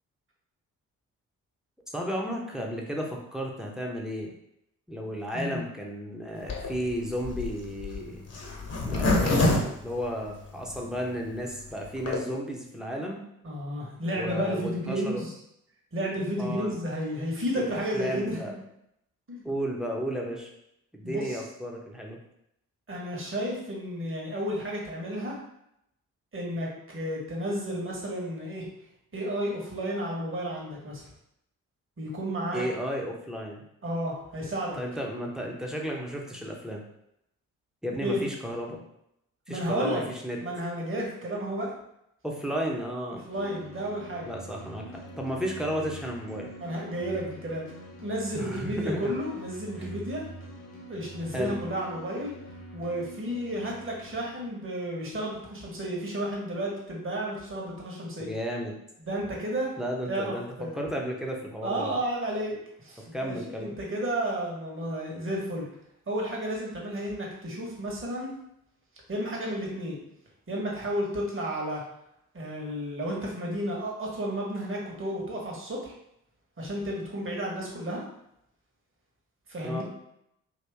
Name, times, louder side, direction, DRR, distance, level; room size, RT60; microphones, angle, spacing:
voice 1, 1.9-4.3 4.9-8.2 8.9-13.2 14.1-15.2 16.4-16.7 17.6-18.6 19.4-20.5 20.9-22.2 32.5-33.7 34.7-36.8 37.8-38.8 39.5-40.4 42.2-43.2 44.2-46.5 48.3-49.1 49.8-49.9 51.3-51.6 58.2-58.7 59.8-60.4 60.7-62.0 63.1-63.7 79.6-79.8, equal, ahead, -1 dB, 0.8 m, -33 dB
Zipper (clothing), 6.4-10.8 11.2-11.3 11.5-11.6 11.8-12.2, left 2 dB, 40° left, 1.0 m, -26 dB
voice 2, 13.4-15.3 15.9-18.4 19.3-19.4 21.0-21.4 22.9-25.4 26.3-28.7 29.1-31.1 32.0-32.6 33.8-34.8 38.0-38.2 39.5-40.0 40.4-41.7 43.3-44.3 46.6-47.6 48.0-50.2 50.9-52.3 52.7-58.3 59.0-59.7 60.1-60.8 61.6-65.6 66.1-68.3 69.1-70.0 70.5-71.8 72.3-75.9 76.6-78.0 79.5-79.8, equal, 30° right, -2 dB, 1.4 m, -32 dB
sound 1, 43.3-54.5, right 1 dB, 85° left, 0.7 m, -45 dB
2.9 x 2.9 x 3.4 m, 0.79 s
hypercardioid pair, 40°, 40 cm